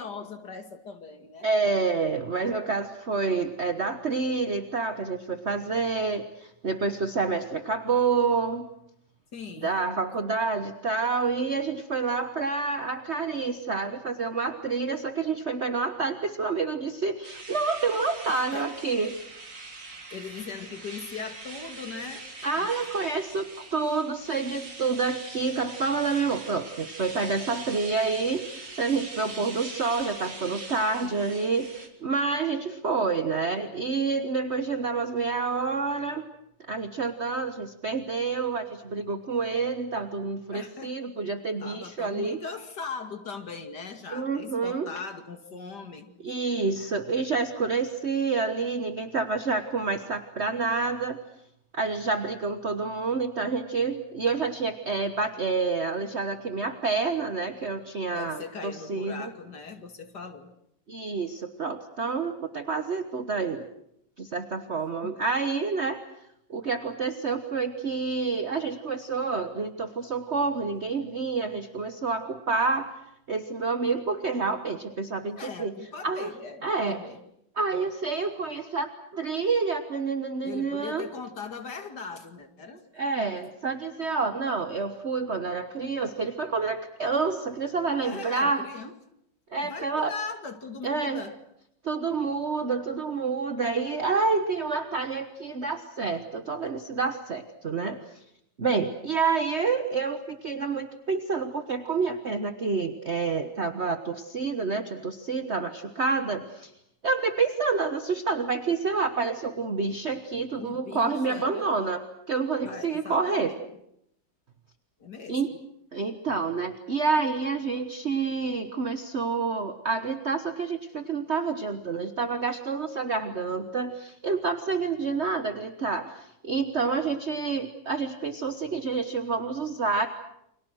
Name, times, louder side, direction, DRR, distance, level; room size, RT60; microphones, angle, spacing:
voice 1, 0.0-1.5 9.3-9.7 18.5-18.7 20.1-22.3 22.6-22.7 29.3-29.6 40.5-40.9 41.6-46.1 58.1-60.5 65.0-65.2 75.4-77.2 80.4-82.8 88.0-88.9 89.6-91.4 110.6-111.9 112.6-113.8 115.0-115.6, left 5 dB, 65° left, 7 dB, 3.0 m, -39 dB
voice 2, 1.4-8.7 9.6-19.2 22.4-36.3 36.7-42.4 44.1-44.9 46.2-51.2 51.7-59.3 60.9-63.6 64.2-66.0 66.5-72.9 73.3-75.7 76.0-76.3 76.6-77.0 77.6-81.1 82.9-88.6 89.5-90.1 90.8-91.2 91.8-98.0 98.6-106.7 107.0-113.5 115.3-115.5 115.9-130.1, right 4 dB, 40° right, 8 dB, 1.5 m, -28 dB
sound 1, 17.2-31.9, right 3 dB, 75° right, 4.1 m, -42 dB
29.5 x 27.0 x 6.5 m, 0.76 s
omnidirectional pair, 1.9 m